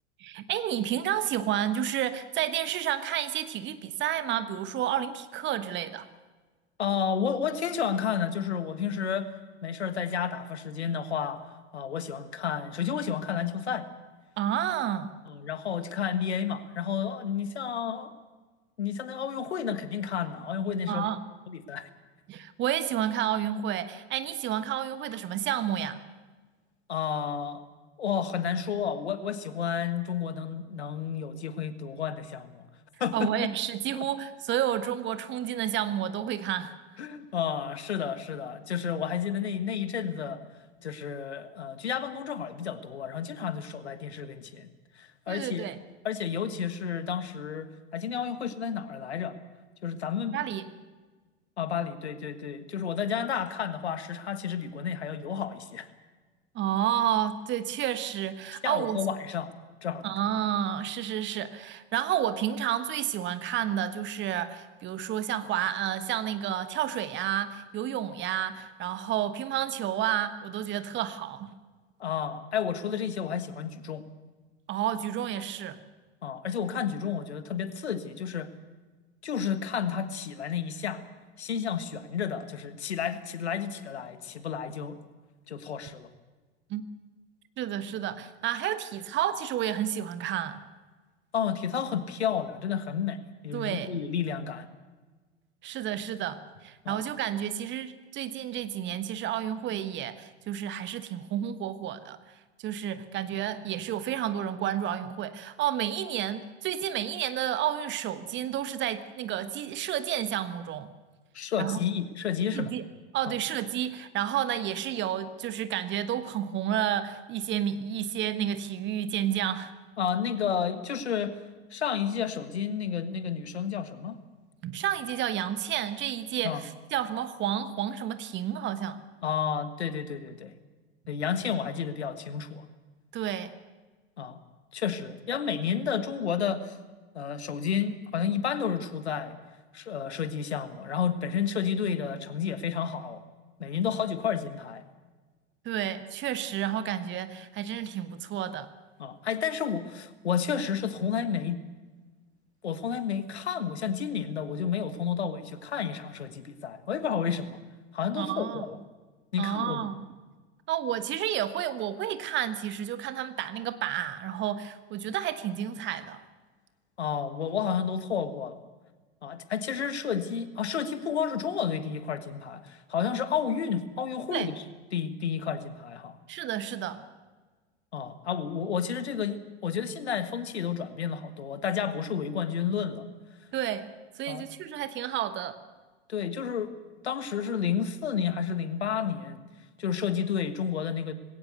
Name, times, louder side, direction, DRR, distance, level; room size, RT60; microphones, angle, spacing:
voice 1, 0.2-6.1 14.4-15.1 20.9-21.2 22.3-26.0 33.1-36.8 45.3-45.8 50.3-50.7 56.5-59.0 60.0-71.5 74.7-75.8 86.7-86.8 87.6-90.6 93.5-93.9 95.6-102.2 102.6-110.9 111.6-111.8 112.5-112.8 113.1-119.7 124.6-129.0 133.1-133.5 145.6-148.7 158.2-158.6 159.4-160.0 160.7-166.2 174.3-174.5 176.3-177.1 183.5-183.9 184.1-185.6, right 11 dB, 35° right, 12 dB, 1.3 m, -30 dB
voice 2, 6.8-9.3 9.6-11.4 11.7-13.9 15.3-18.1 18.8-21.0 21.5-21.9 26.9-27.6 28.0-32.6 33.0-33.3 33.9-34.0 37.0-40.4 40.8-44.7 44.9-45.7 46.0-49.4 49.8-50.4 51.6-55.9 58.6-59.5 59.8-60.1 72.0-74.1 76.2-78.5 79.2-81.0 81.4-85.0 85.5-86.1 91.3-94.7 96.8-97.0 111.3-112.7 120.0-121.3 121.7-124.2 126.4-126.6 129.2-130.5 131.1-132.6 134.2-134.4 134.7-136.7 137.1-139.4 139.7-143.2 143.6-144.8 149.0-151.6 152.6-157.6 157.9-158.8 159.3-159.9 167.0-168.6 169.2-174.6 174.9-176.2 177.9-183.0 184.3-184.4 186.1-186.7 187.0-189.4 189.8-191.1, left 7 dB, 70° left, 12 dB, 1.5 m, -31 dB
20.5 x 17.5 x 8.1 m, 1.3 s
figure-of-eight pair, 85°, 34 cm